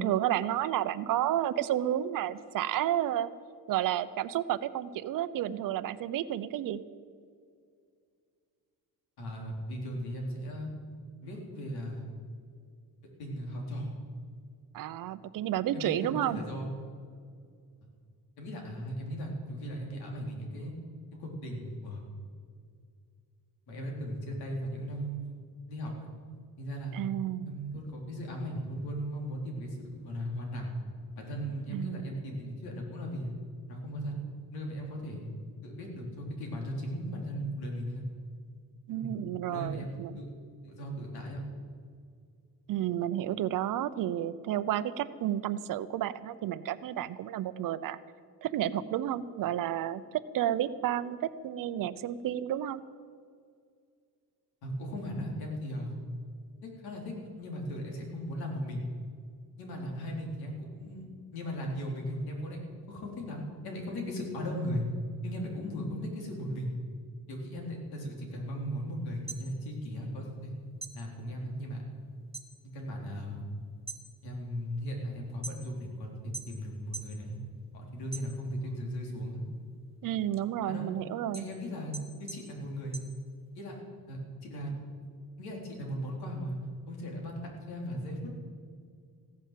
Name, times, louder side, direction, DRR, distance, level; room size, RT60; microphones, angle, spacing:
voice 1, 0.0-3.3 3.7-6.8 14.7-16.4 26.9-27.5 31.7-32.1 38.9-40.2 42.7-48.0 48.4-52.8 80.0-81.5, right 11 dB, 60° right, 14 dB, 0.7 m, -31 dB
voice 2, 9.2-10.7 11.2-12.0 13.2-14.0 15.7-16.8 18.4-20.7 21.2-22.0 23.7-25.4 25.7-26.1 26.6-27.0 27.5-30.7 31.2-33.3 33.7-34.2 34.5-35.3 35.6-38.0 38.9-39.1 39.5-40.3 40.6-41.4 54.6-55.9 56.6-58.9 59.6-62.6 62.9-64.9 65.2-66.7 67.3-70.6 70.9-71.8 72.7-73.4 74.2-77.4 77.7-79.4 80.7-80.9 81.3-83.0 83.5-83.8 84.1-84.8 85.4-86.6 86.9-88.3, equal, 80° left, 0 dB, 3.8 m, -37 dB
sound 1, 69.1-70.5 70.8-72.5 72.9-73.3 73.7-75.9 76.3-77.2 77.6-78.8 79.2-83.7, right 3 dB, 15° right, 1.7 m, -45 dB
15.5 x 10.0 x 7.5 m, 2.2 s
cardioid pair, 150°, 37 cm